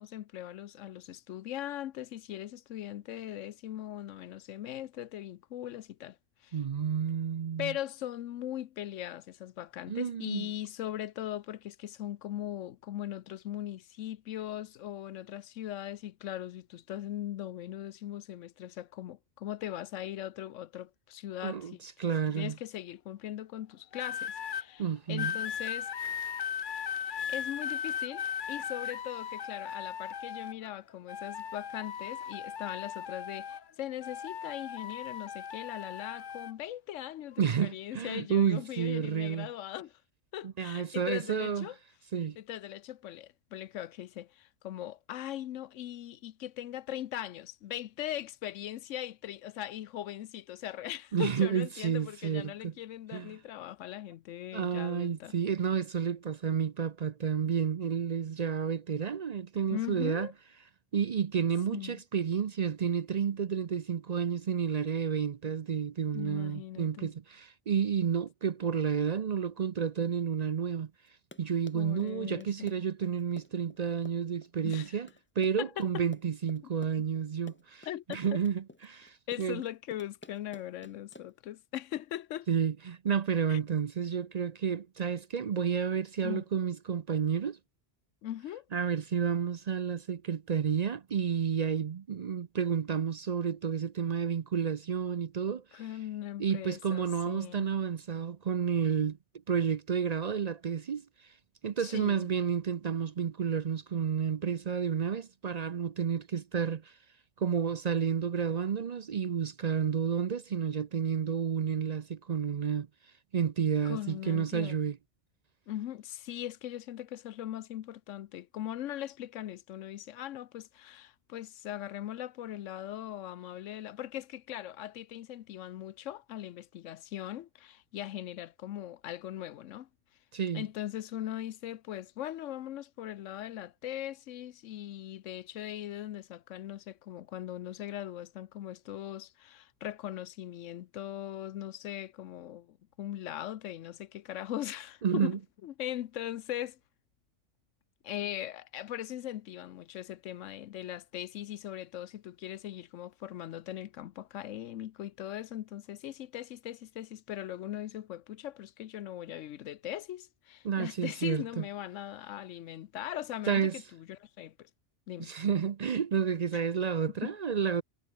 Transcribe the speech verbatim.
empleo a los, a los estudiantes y si eres estudiante de décimo o noveno semestre, te vinculas y tal. Mm, Pero son muy peleadas esas vacantes mm, y sobre todo porque es que son como, como en otros municipios o en otras ciudades y claro, si tú estás en noveno décimo semestre, o sea, ¿cómo, cómo te vas a ir a otro, a otra ciudad mm, si, si tú tienes claro. que seguir cumpliendo con tus clases? Ujú, Entonces, es muy difícil y sobre todo que, claro, a la par que yo miraba como esas vacantes y estaban las otras de, se necesita ingeniero, no sé qué, la, la, la, con veinte años de experiencia y yo Uy, no fui sí, bien y me he horrible. graduado. Ya, Y eso, tras del hecho, eso, sí. y tras del hecho, ponle, ponle que que dice como, ay, no, y, y que tenga treinta años, veinte de experiencia y, tre- o sea, y jovencito, o sea, re- yo no Sí, entiendo es porque ya no le cierto. quieren dar ni trabajo a la gente ya Ay, adulta. sí, no, eso le pasa a mi papá también. Él es ya veterano, él tiene su Ujú, edad y, y tiene mucha sí. experiencia. Él tiene treinta, treinta y cinco años en el área de ventas de, de una Imagínate. empresa. Y, y no, que por la edad no lo contratan en una nueva. Y yo digo, Por no, ya quisiera eso. yo tener mis treinta años de experiencia, pero con veinticinco años yo. Eso es lo que buscan ahora nosotros. Sí, no, pero entonces yo creo que, ¿sabes qué? Voy a ver si hablo con mis compañeros, Ujú. a ver si vamos a la secretaría y ahí mm, preguntamos sobre todo ese tema de vinculación y todo. Con la Y pues como empresa, no vamos tan sí. avanzado con el proyecto de grado de la tesis, entonces más Sí. bien intentamos vincularnos con una empresa de una vez para no tener que estar como saliendo, graduándonos y buscando dónde, sino ya teniendo un enlace con una entidad Con así que una nos entidad. ayude. Ujú, sí, es que yo siento que eso es lo más importante. Como no le explican esto, uno dice, ah, no, pues, pues agarrémosla por el lado amable de la... Porque es que, claro, a ti te incentivan mucho a la investigación y a generar como algo nuevo, ¿no? Sí, Entonces uno dice, pues bueno, vámonos por el lado de la tesis y de hecho de ahí de donde sacan, no sé, como cuando uno se gradúa están como estos reconocimientos, no sé, como cum laude y no sé qué carajos. Entonces, eh, por eso incentivan mucho ese tema de, de las tesis y sobre todo si tú quieres seguir como formándote en el campo académico y todo eso, entonces sí, sí, tesis, tesis, tesis, pero luego uno dice, fue pucha, pero es que yo no voy a vivir de tesis, no, las sí es tesis no cierto. me van a, a alimentar, o sea, a menos de que ¿Sabes? tú, yo no sé, pues dime. No sé qué sabes la otra.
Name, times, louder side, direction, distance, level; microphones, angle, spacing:
voice 1, 0.0-6.2 6.4-6.6 7.6-21.8 22.4-24.8 25.1-25.9 27.0-39.9 40.3-41.7 42.4-55.3 59.7-60.3 61.7-62.0 66.1-67.1 71.7-72.7 74.6-74.9 75.6-76.0 77.9-78.0 79.3-82.5 83.5-83.6 86.2-86.4 88.2-88.6 95.7-97.7 101.8-102.3 113.8-114.8 115.7-129.9 130.5-146.8 148.0-164.7 165.1-165.3 167.2-167.3, left 12 dB, 85° left, 1.0 m, -40 dB
voice 2, 6.5-7.7 9.9-10.5 21.4-22.6 24.8-25.4 37.4-39.5 40.4-41.7 42.1-42.4 51.1-52.7 53.1-53.4 54.5-60.3 60.9-70.9 71.4-75.1 75.4-79.6 82.5-87.6 88.7-95.6 96.4-99.2 99.5-101.0 101.6-106.9 107.4-112.9 113.3-115.0 130.3-130.7 145.0-145.4 160.6-161.6 163.5-163.8 165.2-167.8, right 7 dB, 50° right, 0.5 m, -31 dB
sound 1, 23.9-24.6 25.2-30.7 31.1-33.7 34.0-36.5 37.3-37.6, left 8 dB, 50° left, 0.8 m, -37 dB
Run, 71.1-81.5, left 2 dB, 10° left, 0.6 m, -53 dB
omnidirectional pair, 1.3 m